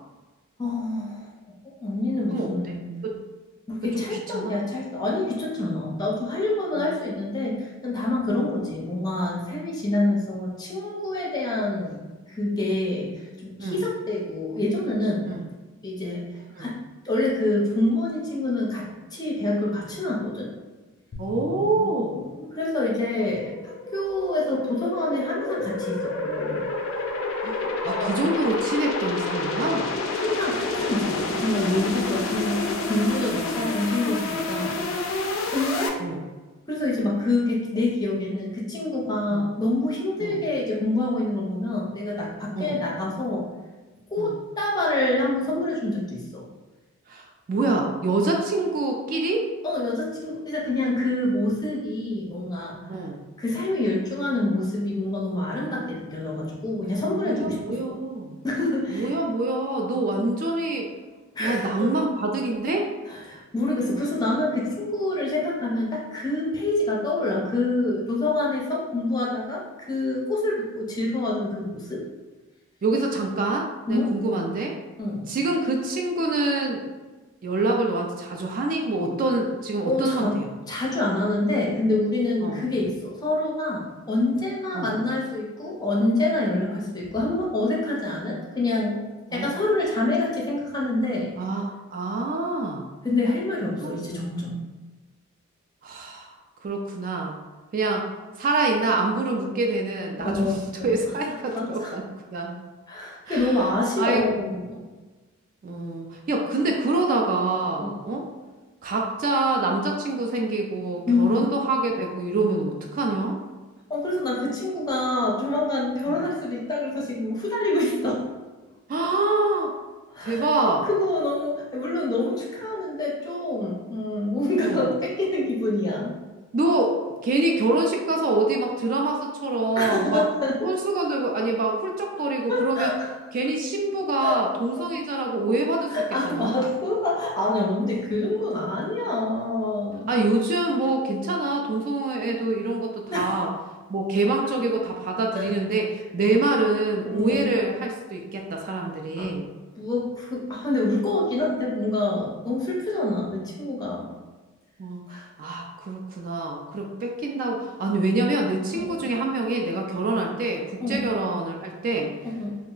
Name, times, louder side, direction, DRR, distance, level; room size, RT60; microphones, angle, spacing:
voice 1, 0.6-1.3 1.8-2.9 3.7-12.0 12.3-15.3 15.8-16.8 17.0-20.5 22.5-26.7 27.9-28.1 30.2-35.0 35.5-36.0 36.7-43.5 44.1-46.4 49.6-52.8 53.4-58.0 58.4-59.1 61.3-62.1 63.1-72.0 73.9-74.1 75.0-75.3 79.8-80.4 80.7-89.0 89.3-91.3 93.0-94.6 100.2-100.9 101.5-101.9 102.9-104.8 107.8-108.0 111.1-111.4 113.9-118.2 120.1-126.1 129.8-130.7 132.5-133.1 134.2-134.4 135.9-140.1 143.1-143.3 145.3-145.5 147.0-147.5 149.2-149.4 149.8-154.1 155.1-155.3 158.7-159.0 160.8-161.1 162.2-162.6, left 2 dB, 20° left, -3 dB, 0.5 m, -26 dB
voice 2, 3.9-4.5 6.7-6.9 8.3-8.4 13.6-13.8 15.3-15.4 16.6-16.7 21.2-22.3 27.4-29.9 36.0-36.2 39.3-39.5 40.2-40.4 42.5-42.8 44.2-44.4 47.1-49.5 52.9-53.2 57.1-58.4 58.9-60.9 61.4-62.9 72.8-74.7 75.3-76.8 77.4-80.5 82.4-82.7 84.7-85.0 89.3-89.5 91.4-92.9 93.8-93.9 95.8-96.4 96.6-97.4 97.7-98.1 98.4-100.6 100.8-102.0 102.3-102.6 103.3-103.7 104.0-104.6 105.6-108.3 108.8-113.4 116.1-116.2 118.9-119.7 120.2-120.9 124.6-124.8 126.5-126.9 127.2-130.3 130.6-132.9 133.3-135.9 136.2-136.5 140.1-143.5 143.9-149.5 154.8-162.1, right 2 dB, 40° right, 2 dB, 0.3 m, -26 dB
sound 1, 21.1-35.9, left 3 dB, 70° left, 0.4 m, -29 dB
2.3 x 2.0 x 3.7 m, 1.2 s
head